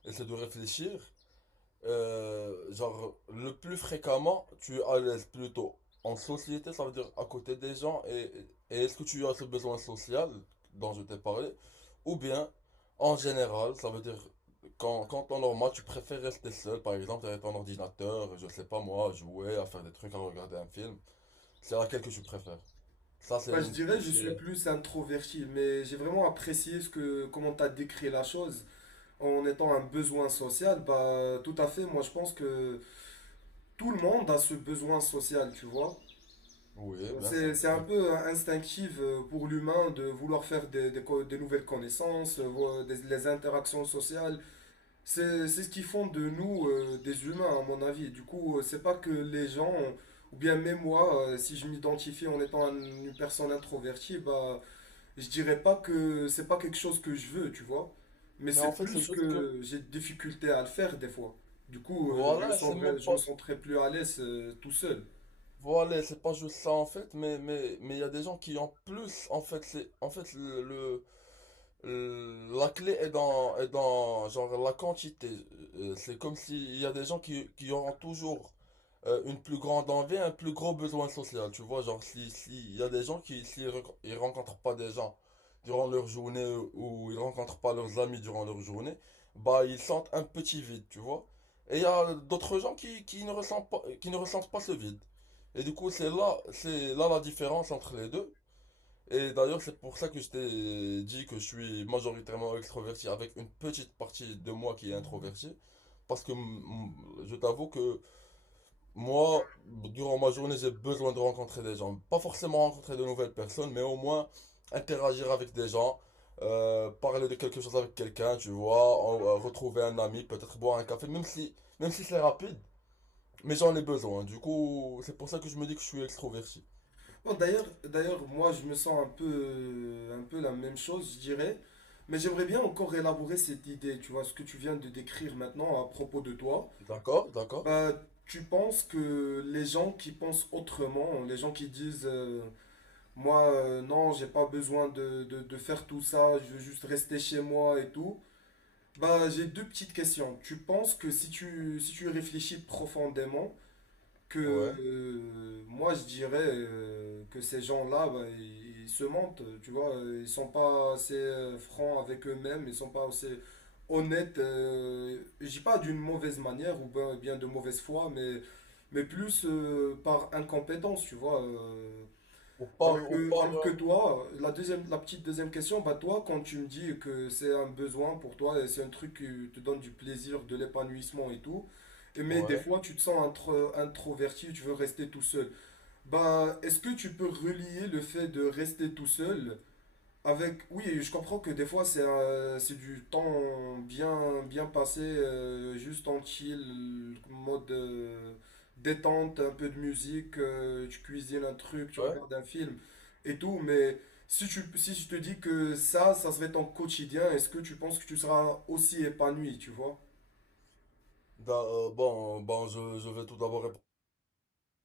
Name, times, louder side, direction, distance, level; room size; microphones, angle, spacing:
voice 1, 0.0-1.1 1.8-5.7 6.0-8.4 8.7-10.4 10.7-12.5 13.0-14.3 14.8-21.0 21.6-22.6 23.2-23.7 24.1-24.4 36.8-37.5 58.5-59.4 62.1-63.2 65.6-71.0 71.3-71.5 71.8-78.5 79.0-85.1 85.6-89.0 89.3-91.2 91.7-95.0 95.5-98.3 99.1-105.5 106.1-108.2 108.9-116.0 116.4-121.5 121.8-122.6 123.4-126.6 136.9-137.7 154.4-154.8 172.6-173.7 182.3-182.6 202.0-202.2 211.4-213.8, left 1 dB, 15° left, 0.7 m, -34 dB
voice 2, 23.5-33.3 33.8-36.0 37.1-44.7 45.1-57.9 58.4-61.3 61.7-65.1 127.0-136.8 137.6-142.5 143.2-148.2 148.9-153.6 154.3-163.6 163.9-168.6 168.9-172.1 172.8-189.6 190.2-198.4 198.8-210.0, left 1 dB, 70° left, 1.1 m, -33 dB
3.3 x 2.4 x 3.1 m
head